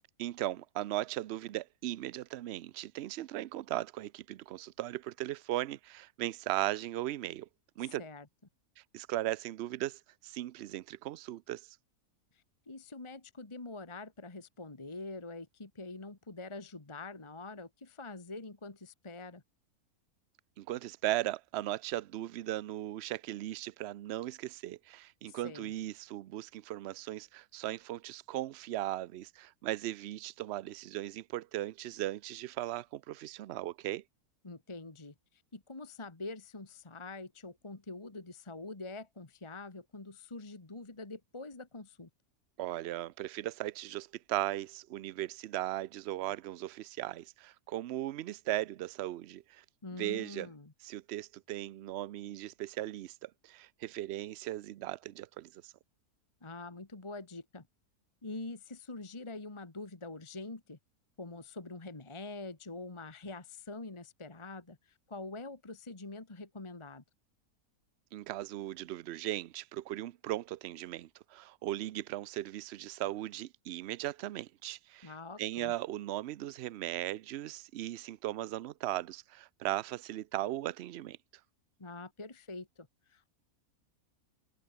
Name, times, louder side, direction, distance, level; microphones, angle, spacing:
voice 1, 0.2-7.5 7.8-8.0 8.9-11.6 20.6-34.0 42.6-49.6 50.0-50.5 50.8-55.7 68.1-75.1 75.4-81.2, right 14 dB, 65° right, 0.6 m, -37 dB
voice 2, 12.3-19.4 25.3-25.7 34.4-42.1 49.8-50.7 56.4-57.7 58.2-60.8 61.2-67.0 75.0-75.7 81.8-83.3, left 3 dB, 20° left, 1.5 m, -45 dB
omnidirectional pair, 1.6 m